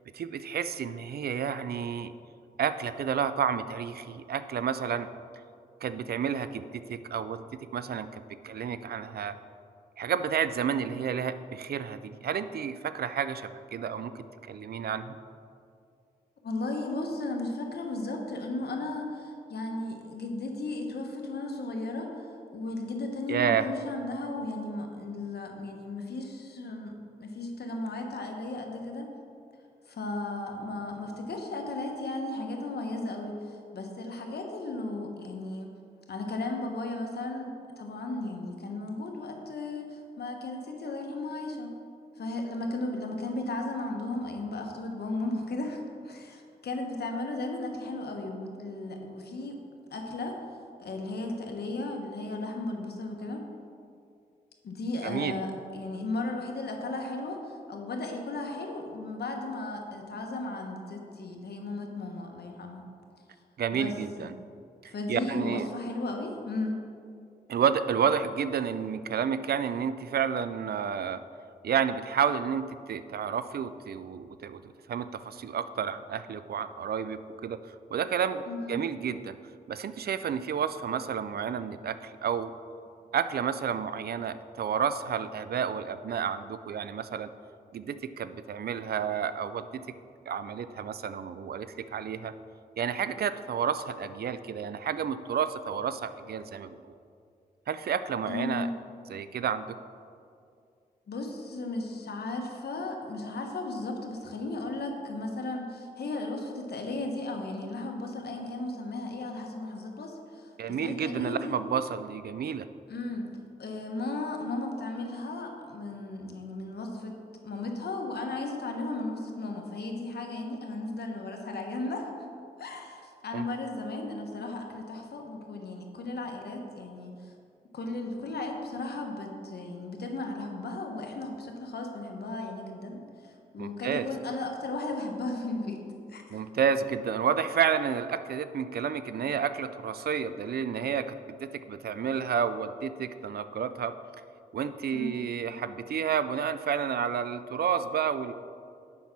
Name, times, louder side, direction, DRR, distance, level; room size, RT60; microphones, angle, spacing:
voice 1, 0.1-2.1 2.6-5.1 5.8-7.4 7.7-9.4 10.0-15.2 23.3-23.7 55.0-55.4 63.6-64.3 64.8-65.7 67.5-71.2 71.6-74.6 74.9-77.6 77.9-79.4 79.7-82.5 83.1-87.3 87.7-89.8 90.3-92.3 92.8-96.9 97.7-98.7 99.1-99.8 110.6-112.7 123.3-123.5 133.6-134.1 136.3-143.9 144.5-148.3, right 7 dB, 70° right, 13 dB, 0.4 m, -30 dB
voice 2, 16.4-29.1 29.9-35.7 36.1-41.7 42.2-49.6 49.9-50.4 50.8-53.4 54.6-62.8 63.7-64.3 64.8-66.8 78.5-78.8 98.2-98.7 101.1-111.5 112.9-113.3 113.6-122.1 122.6-127.3 127.7-135.8 136.1-136.4 144.9-145.1, left 2 dB, 75° left, 3 dB, 1.2 m, -35 dB
7.4 x 5.7 x 6.0 m, 2.4 s
cardioid pair, 55°, 17 cm